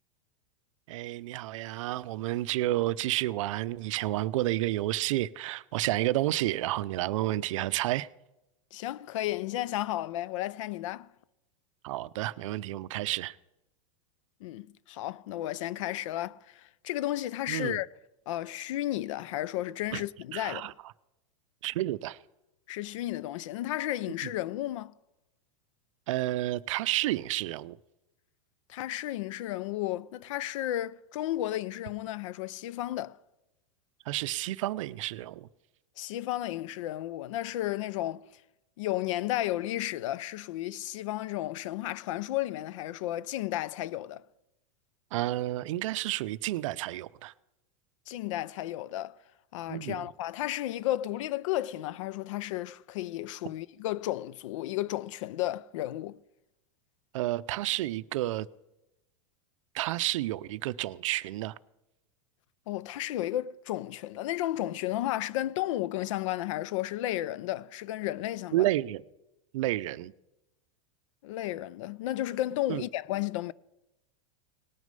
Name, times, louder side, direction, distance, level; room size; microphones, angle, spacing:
voice 1, 0.9-8.1 11.8-13.4 17.5-17.8 19.9-20.0 20.3-20.7 21.6-22.2 24.2-24.3 26.1-27.8 34.1-35.5 45.1-47.3 49.7-50.1 57.1-58.5 59.7-61.6 68.5-69.0 69.5-70.1 72.7-72.8, right 15 dB, 75° right, 0.5 m, -30 dB
voice 2, 8.7-11.1 14.4-17.9 18.3-20.7 22.7-24.9 28.7-33.2 36.0-38.2 38.8-44.2 48.1-49.2 49.5-56.2 62.7-68.7 71.2-73.5, left 14 dB, 70° left, 0.4 m, -33 dB
18.5 x 6.3 x 5.3 m
supercardioid pair, 145°, 17 cm